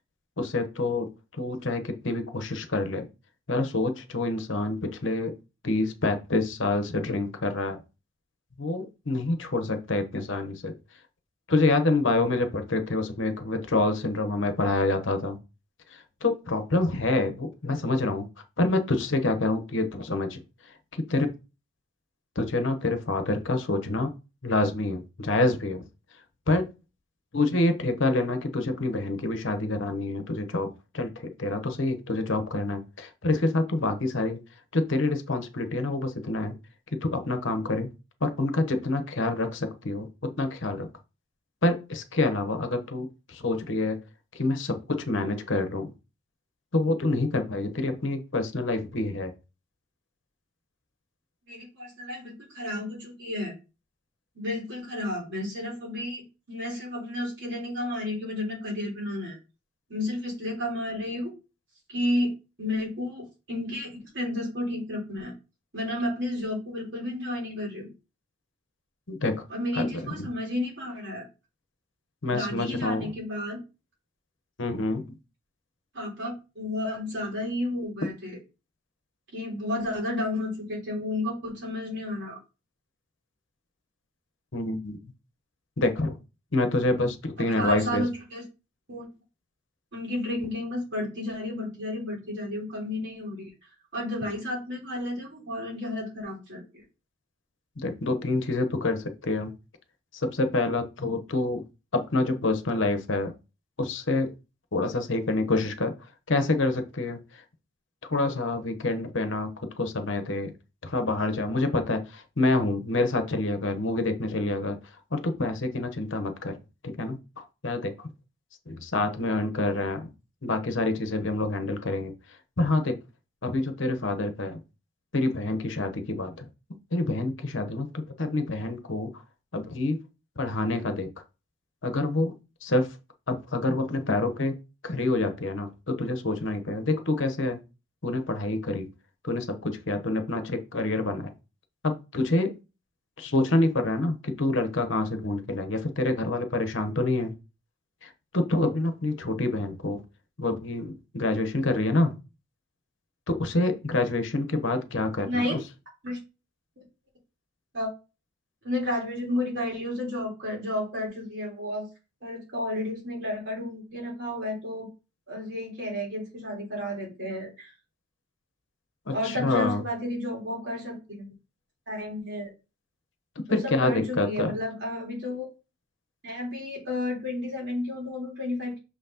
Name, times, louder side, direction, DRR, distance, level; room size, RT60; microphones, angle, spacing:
voice 1, 0.4-1.1 1.4-3.1 3.5-5.3 5.6-7.8 8.6-10.7 11.5-15.4 15.9-18.3 18.6-20.4 21.1-21.3 22.4-24.1 24.4-25.8 26.5-26.7 27.3-34.4 34.7-36.5 37.0-37.9 38.2-40.9 41.6-44.0 44.3-45.9 46.7-49.3 69.1-69.4 69.7-70.3 72.2-73.1 74.6-75.2 84.5-85.0 85.8-86.2 86.5-88.0 97.8-99.5 100.1-101.6 101.9-103.3 103.8-104.3 104.7-105.9 106.3-107.4 108.1-109.5 109.8-110.5 110.8-114.8 115.1-116.6 116.8-118.1 118.7-120.1 120.4-122.1 122.6-123.0 123.4-124.6 125.1-126.4 126.9-129.1 129.5-130.0 130.4-131.1 131.8-132.3 132.6-132.9 133.3-134.6 134.8-137.6 138.0-138.9 139.2-141.3 141.8-142.5 143.2-147.3 148.0-150.0 150.4-152.2 153.3-155.6 169.1-169.8 173.5-174.6, left 2 dB, 65° left, 7 dB, 1.0 m, -27 dB
voice 2, 51.5-53.6 54.4-59.4 59.9-61.3 61.9-62.3 62.6-65.3 65.7-67.9 69.5-71.2 72.3-73.6 75.9-78.4 79.3-82.4 87.4-88.4 88.9-89.1 89.9-93.5 93.9-96.6 155.2-155.5 156.0-156.2 156.8-156.9 157.7-157.9 158.6-161.9 162.2-164.9 165.3-167.7 169.1-171.3 171.9-172.5 173.5-175.5 176.2-178.8, left 1 dB, 65° right, -3 dB, 3.6 m, -32 dB
6.2 x 5.7 x 2.9 m, 0.30 s
head